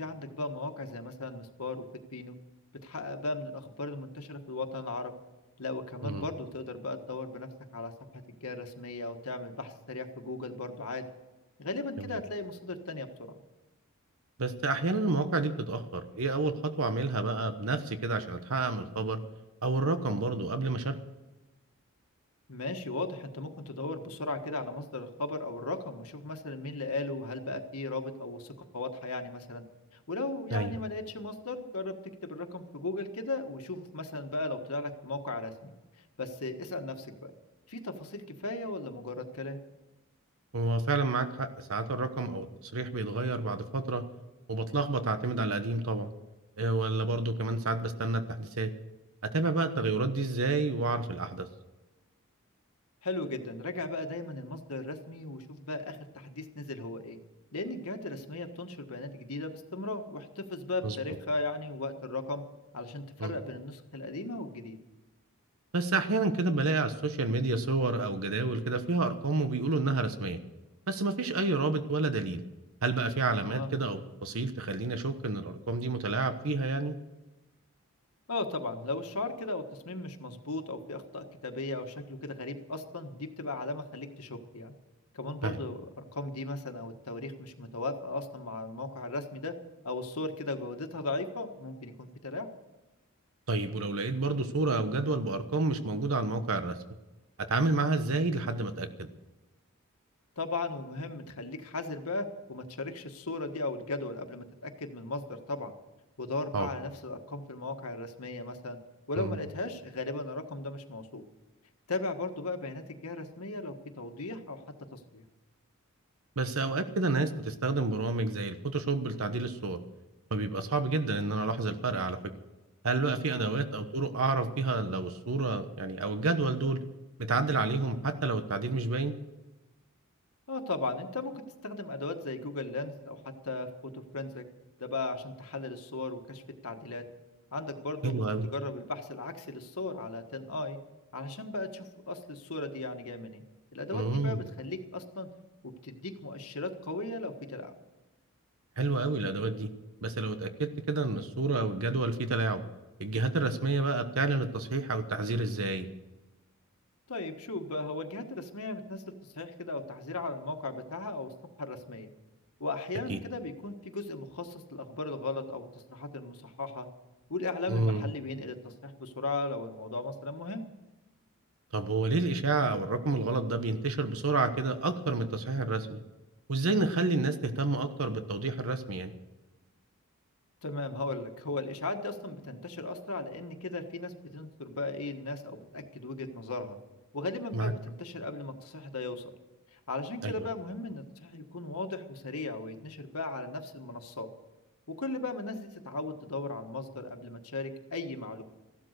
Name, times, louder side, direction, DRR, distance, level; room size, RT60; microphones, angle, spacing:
voice 1, 0.0-2.4 2.8-5.1 5.6-7.9 8.4-11.0 11.6-13.3 22.5-29.6 30.1-31.9 32.2-37.3 37.7-39.6 53.0-57.2 57.5-62.4 62.7-64.8 73.5-73.7 78.3-84.7 85.1-89.5 89.8-92.5 100.4-105.7 106.2-108.8 109.1-111.2 111.9-114.6 114.9-115.2 123.3-123.5 130.5-133.2 133.4-134.4 134.8-137.0 137.5-138.2 138.5-140.8 141.1-143.4 143.7-145.3 145.6-147.7 157.1-159.0 159.3-161.3 161.6-162.1 162.6-166.9 167.3-170.6 180.6-186.8 187.1-189.2 189.7-194.3 194.9-198.4, left 2 dB, 85° left, 6 dB, 1.5 m, -37 dB
voice 2, 14.4-19.2 19.6-21.0 30.5-30.7 40.5-44.0 44.5-46.1 46.6-48.7 49.2-51.5 60.8-61.0 63.2-63.3 65.7-70.4 70.9-72.4 72.8-77.0 85.4-85.6 93.5-96.8 97.5-99.1 106.5-106.7 109.2-109.4 116.4-119.8 120.3-122.2 122.8-126.8 127.2-129.2 138.0-138.5 143.9-144.4 148.8-149.7 150.0-152.6 153.0-155.9 163.1-163.2 167.7-168.1 171.7-176.0 176.5-179.1 187.5-187.7 190.2-190.5, right 3 dB, 70° right, 10 dB, 1.1 m, -29 dB
15.0 x 12.5 x 6.6 m, 1.1 s
head